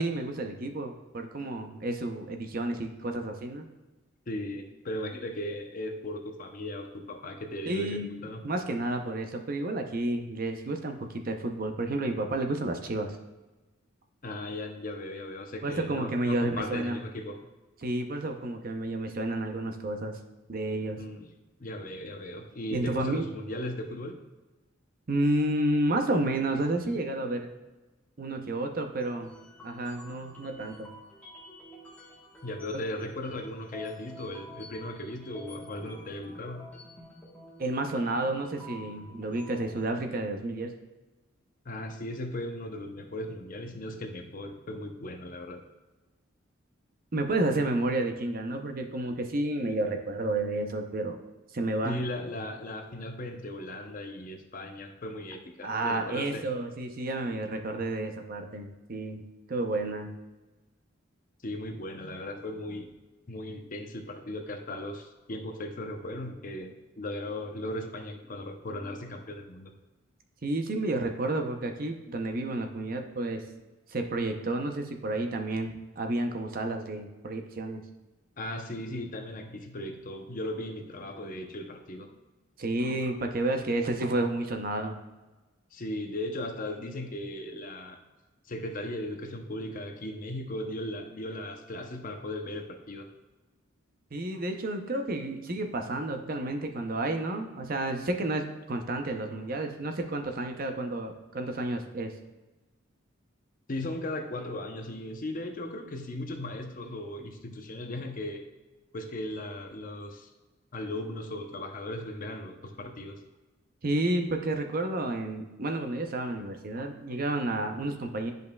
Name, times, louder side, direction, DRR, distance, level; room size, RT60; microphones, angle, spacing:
voice 1, 0.0-3.7 7.7-8.1 8.4-13.2 15.6-17.0 17.8-20.2 20.5-21.0 22.7-23.3 25.1-27.5 28.2-29.3 29.6-30.9 32.7-32.8 37.6-40.7 47.1-51.2 51.5-52.0 55.6-60.1 70.4-73.4 73.9-77.8 82.6-85.0 94.1-102.1 113.8-118.3, right 2 dB, 45° right, 5 dB, 0.7 m, -31 dB
voice 2, 4.3-8.4 14.2-17.4 21.0-21.3 21.6-24.2 32.4-36.7 41.6-45.6 51.8-56.4 61.4-62.9 63.3-69.7 78.4-82.1 85.7-88.0 88.5-93.1 103.7-108.4 108.9-110.3 110.7-113.2, left 1 dB, 40° left, 5 dB, 0.7 m, -37 dB
sound 1, 29.0-39.9, left 1 dB, 10° left, 1.3 m, -49 dB
10.5 x 5.3 x 2.3 m, 1.1 s
head